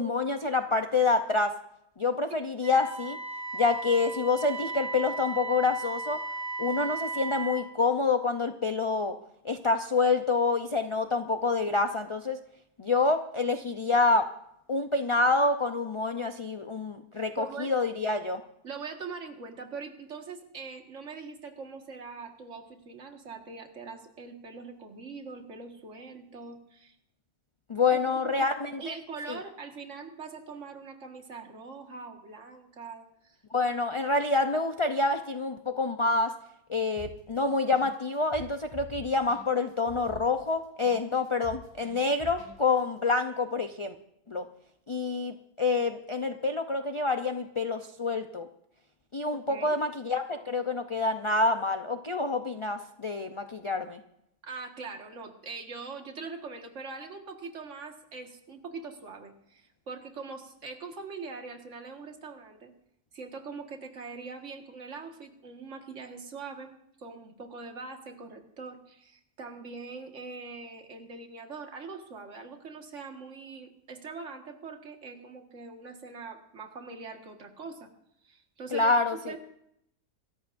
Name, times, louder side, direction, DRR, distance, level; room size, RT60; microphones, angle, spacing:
voice 1, 0.0-1.5 2.0-3.2 3.5-6.2 6.6-9.1 9.4-12.4 12.8-14.3 14.7-18.4 27.7-28.9 29.3-29.4 33.5-36.3 36.7-43.9 44.3-44.4 44.9-48.5 49.1-54.0 78.7-79.3, left 3 dB, 40° left, 6 dB, 0.4 m, -27 dB
Wind instrument woodwind instrument, 2.6-7.7, right 2 dB, 25° right, 5.2 m, -36 dB
voice 2, 17.4-17.7 18.6-27.0 27.9-33.4 49.5-49.8 54.4-62.7 63.1-66.7 67.0-77.9 78.2-79.4, right 4 dB, 50° right, 3 dB, 2.1 m, -42 dB
sound 1, 37.0-37.4 37.7-37.9 38.1-41.0 41.2-42.5 42.8-42.9, right 3 dB, 15° left, 6.0 m, -45 dB
26.5 x 14.0 x 2.6 m, 0.76 s
omnidirectional pair, 1.7 m